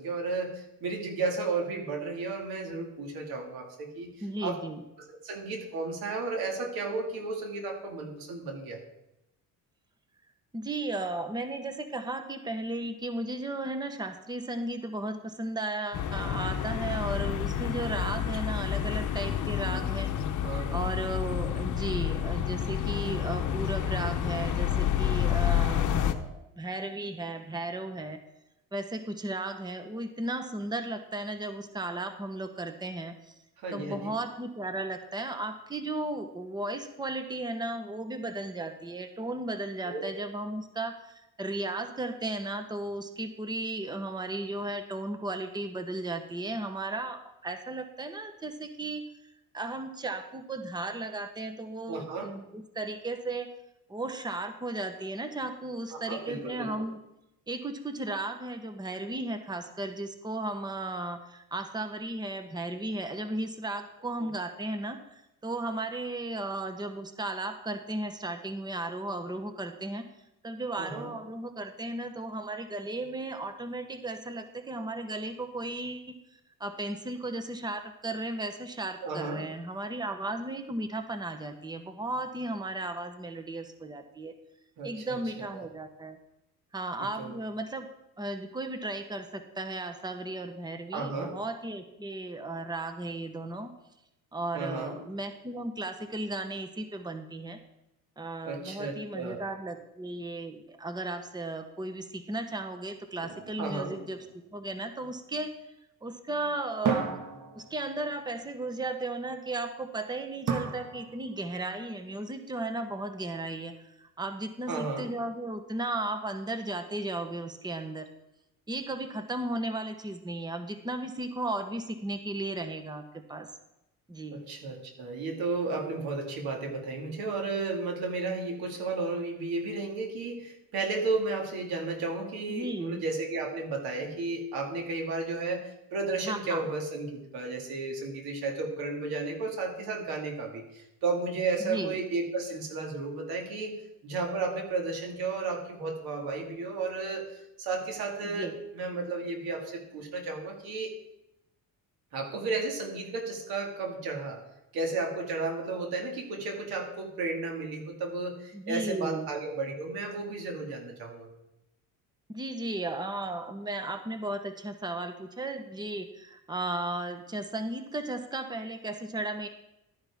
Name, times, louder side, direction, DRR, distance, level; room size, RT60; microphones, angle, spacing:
voice 1, 0.0-4.1 4.4-4.6 5.2-8.8 20.4-20.8 33.6-34.1 39.8-40.1 51.9-52.3 55.9-56.7 70.8-71.1 79.0-79.4 84.8-85.7 87.0-87.3 90.9-91.3 94.5-94.9 98.4-99.4 103.6-104.0 114.7-115.0 124.3-143.7 144.0-150.9 152.1-154.4 154.7-161.3, right 3 dB, 85° right, 2 dB, 2.3 m, -33 dB
voice 2, 4.2-4.8 10.5-20.1 20.7-28.2 28.7-33.3 33.7-49.1 49.5-53.5 53.9-57.0 57.5-70.0 70.4-76.1 76.6-84.3 84.8-86.2 86.7-87.9 88.2-93.7 94.3-97.6 98.2-104.2 104.5-105.5 106.0-107.2 107.5-118.1 118.7-123.5 124.1-124.4 132.5-133.1 136.2-136.6 141.6-142.0 148.2-148.5 158.5-159.3 162.3-169.5, right 2 dB, 10° right, 7 dB, 1.0 m, -35 dB
sound 1, 15.9-26.1, left 9 dB, 55° left, 0.9 m, -29 dB
sound 2, 103.2-104.8 106.9-108.2 110.5-111.6, right 6 dB, 60° right, 1.7 m, -34 dB
12.5 x 9.8 x 3.6 m, 0.88 s
cardioid pair, 100°, 36 cm